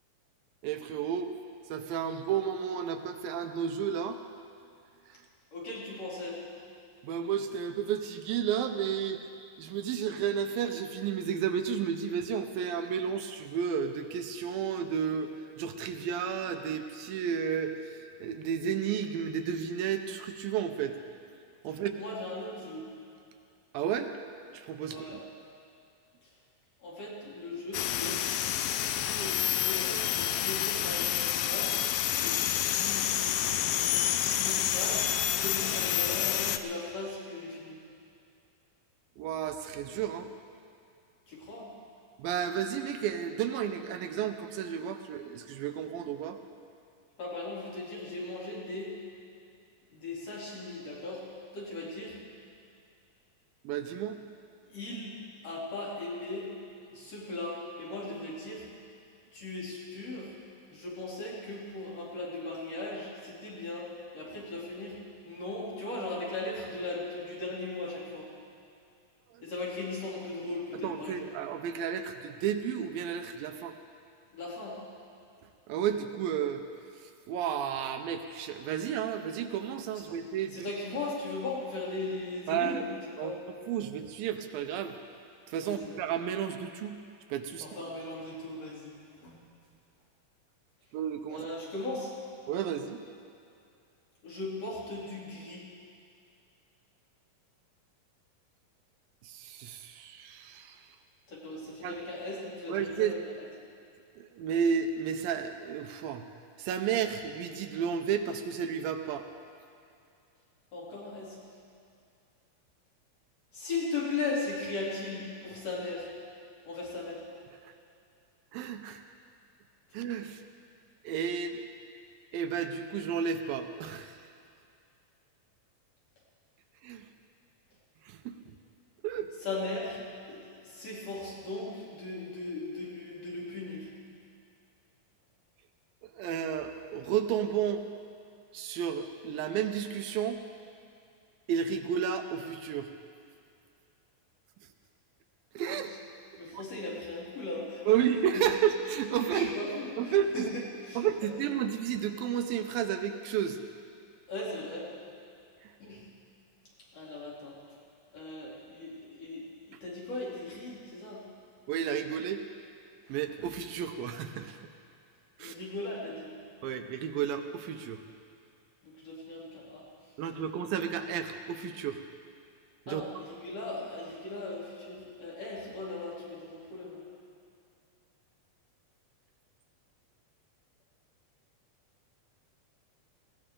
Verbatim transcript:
Eh frérot, ça fait un bon moment, on n'a pas fait un de nos jeux là. Auquel tu pensais? Bah moi j'étais un peu fatigué là, mais je me dis j'ai rien à faire, j'ai fini mes examens et tout, je me dis vas-y on fait un mélange si tu veux de questions, de genre trivia, des petits, euh, des énigmes, des devinettes, tout ce que tu veux en fait. En fait. Moi j'ai un autre jeu. Ah ouais? Tu proposes quoi? Ouais. En fait le jeu Ouah, ce serait dur, hein. Tu crois? Bah vas-y mec, donne-moi un exemple, comme ça je vais voir, est-ce que je vais comprendre ou pas? Bah, par exemple, je vais te dire, j'ai mangé des, des sashimi, d'accord? Toi tu vas dire... Bah dis-moi. Il a pas aimé ce plat. Et moi je devrais dire, tu es sûr? Je pensais que pour un plat de mariage, c'était bien. Et après tu vas finir, non. Tu vois, genre avec la lettre de la, du dernier mot à chaque fois. Et ça va créer une histoire un peu drôle. Attends, fait, avec la lettre du début ou bien la lettre de la fin? De la fin. Hein. Ah ouais, du coup, euh... waouh, mec, vas-y, hein, vas-y, commence, hein, je vais C'est ça qui moi, si tu veux pas, pour faire les... Bah, on fout, je vais te suivre, c'est pas grave. De toute façon, on peut faire un mélange de tout, j'ai pas de soucis. On va faire un mélange de tout, vas-y. Je peux commencer? Euh, je commence? Ouais, vas-y. Je porte du gris. Ça peut aussi avec un S. Ouais, je sais. Mais, mais ça... Pff, sa mère lui dit de l'enlever parce que ça lui va pas. Encore un S. S'il te plaît, s'écria-t-il pour sa mère, envers sa mère. Et... Et bah du coup, je l'enlève pas. Sa mère s'efforce donc de, de, de, de le punir. Euh, retombons sur la même discussion, il rigola au futur. Le français il a pris un coup là. Oh oui. en fait, en fait, en fait c'est tellement difficile de commencer une phrase avec quelque chose. Ouais, c'est vrai. Alors attends. Euh, il, il, il t'a dit quoi? Il t'a écrit, c'est ça? Ouais, il a rigolé, mais au futur quoi. Il rigola, il a dit. Ouais, il rigola au futur. Donc je dois finir avec un A. Non, tu vas commencer avec un R, au futur. Ah, donc... il rigola, il rigola au futur. Euh, R, oh là là, tu vas dire un problème.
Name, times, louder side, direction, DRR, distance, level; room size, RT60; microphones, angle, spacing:
voice 1, 0.6-1.3 1.7-4.2 7.0-9.3 9.6-15.3 15.6-21.0 21.6-22.0 23.7-24.1 24.5-25.2 39.2-40.3 42.2-46.4 53.6-54.2 69.3-69.4 70.8-73.7 75.7-76.6 77.3-80.7 82.5-82.8 83.2-83.3 83.7-85.0 85.5-87.0 87.3-87.7 90.9-91.5 92.5-93.0 99.2-100.8 101.8-102.1 102.7-103.2 104.2-106.2 106.6-109.2 117.7-117.8 118.5-119.0 119.9-120.4 121.0-121.6 122.3-124.2 126.8-127.1 128.1-128.4 129.0-129.3 136.0-137.8 138.5-140.4 141.5-142.9 145.6-145.9 146.5-146.6 147.9-149.5 150.0-150.5 151.0-153.6 155.6-155.7 161.7-162.4 163.1-164.6 165.4-165.5 166.6-168.0 170.2-172.0 172.9-173.0, right 8 dB, 80° right, 7 dB, 2.4 m, -32 dB
voice 2, 5.5-6.4 22.0-22.9 24.9-25.2 26.2-26.3 26.8-28.2 28.9-31.8 32.2-37.8 41.3-41.7 47.2-49.0 49.9-51.3 51.5-52.2 54.7-55.2 55.4-56.5 56.9-58.7 59.3-60.3 60.7-68.3 69.4-71.2 74.3-74.8 80.0-80.1 80.5-83.4 85.6-85.9 87.6-88.9 89.2-89.4 91.3-92.1 94.2-95.6 101.3-103.5 110.7-111.4 113.5-116.1 116.7-117.2 129.4-130.0 130.3-133.9 145.8-145.9 146.4-147.9 148.3-148.5 149.3-150.5 150.8-151.3 154.3-154.9 155.8-156.1 156.9-157.6 158.1-161.2 165.4-166.3 168.8-169.8 172.9-177.0, left 2 dB, 45° left, -6 dB, 3.9 m, -38 dB
sound 1, 27.7-36.6, left 11 dB, 80° left, 2.3 m, -29 dB
20.0 x 17.0 x 3.7 m, 2.4 s
omnidirectional pair, 4.3 m